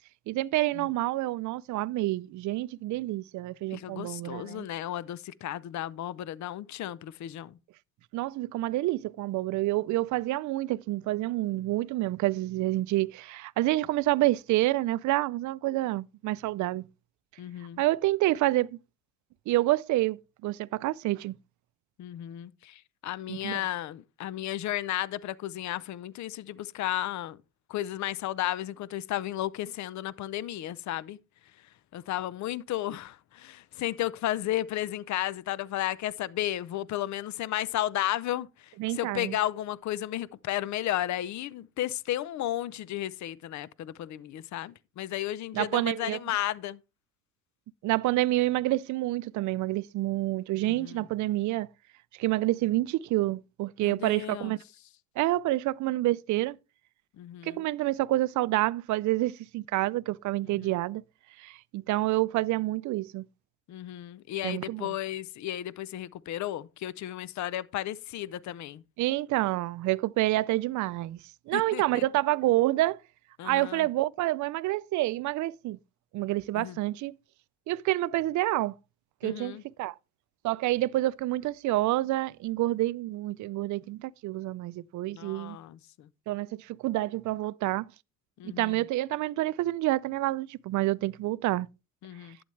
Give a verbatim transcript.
E temperei normal, eu, nossa, eu amei. Gente, que delícia. É feijão Fica com abóbora, gostoso, né? né? O adocicado da abóbora dá um tchan pro feijão. Nossa, ficou uma delícia com abóbora. Eu, eu fazia muito aqui, fazia muito, muito mesmo. Porque às vezes a gente. Às vezes a gente começou a besteira, né? Eu falei, ah, mas é uma coisa mais saudável. Uhum, Aí eu tentei fazer. E eu gostei. Gostei pra cacete. uhum. A Muito bom. minha, a minha jornada para cozinhar foi muito isso de buscar coisas mais saudáveis enquanto eu estava enlouquecendo na pandemia, sabe? Eu estava muito sem ter o que fazer, presa em casa e tal. Eu falei, ah, quer saber? Vou pelo menos ser mais saudável. Que se eu Tentar, né? pegar alguma coisa, eu me recupero melhor. Aí testei um monte de receita na época da pandemia, sabe? Mas aí hoje em Na dia deu uma pandemia. desanimada. Na pandemia eu emagreci muito também, emagreci muito. Gente, na Uhum. pandemia, acho que emagreci vinte quilos, porque Meu eu parei de ficar comendo. Deus. É, eu parei de ficar comendo besteira. Fiquei Uhum, comendo também só coisa saudável, fazer exercício em casa, que eu ficava uhum, entediada. Então eu fazia muito isso. uhum. E É aí muito bom. depois, e aí depois você recuperou? Que eu tive uma história parecida também. Então, recuperei até demais. Não, então, mas eu tava gorda. Aí eu falei, Aham, vou, fa- vou emagrecer. E emagreci. Emagreci uhum, bastante. E eu fiquei no meu peso ideal, que eu tinha que uhum. ficar. Só que aí depois eu fiquei muito ansiosa, engordei muito. Engordei trinta quilos a mais depois e Nossa. tô nessa dificuldade pra voltar. E também eu, Uhum, te- eu também não tô nem fazendo dieta nem nada do tipo, mas eu tenho que voltar. uhum.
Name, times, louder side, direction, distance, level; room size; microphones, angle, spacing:
voice 1, 0.3-4.7 8.1-16.8 17.8-18.7 19.5-21.3 23.3-23.6 38.8-39.4 45.5-46.2 47.8-51.7 52.1-54.6 55.2-56.6 57.4-61.0 61.4-63.3 64.4-64.9 69.0-71.2 71.5-73.0 73.4-75.8 76.1-77.1 77.7-78.8 79.2-79.9 80.4-85.6 86.3-87.9 88.4-91.7, right 17 dB, 70° right, 0.4 m, -28 dB
voice 2, 3.7-7.5 17.4-17.8 22.0-27.4 27.7-31.2 31.9-46.8 50.6-51.1 53.8-54.5 57.2-57.6 60.5-60.7 63.7-68.8 71.5-72.0 73.4-73.8 76.5-76.8 79.2-79.6 85.1-86.1 88.4-88.8 92.0-92.4, left 13 dB, 70° left, 0.6 m, -34 dB
11.5 x 8.8 x 3.2 m
cardioid pair, 90°, 30 cm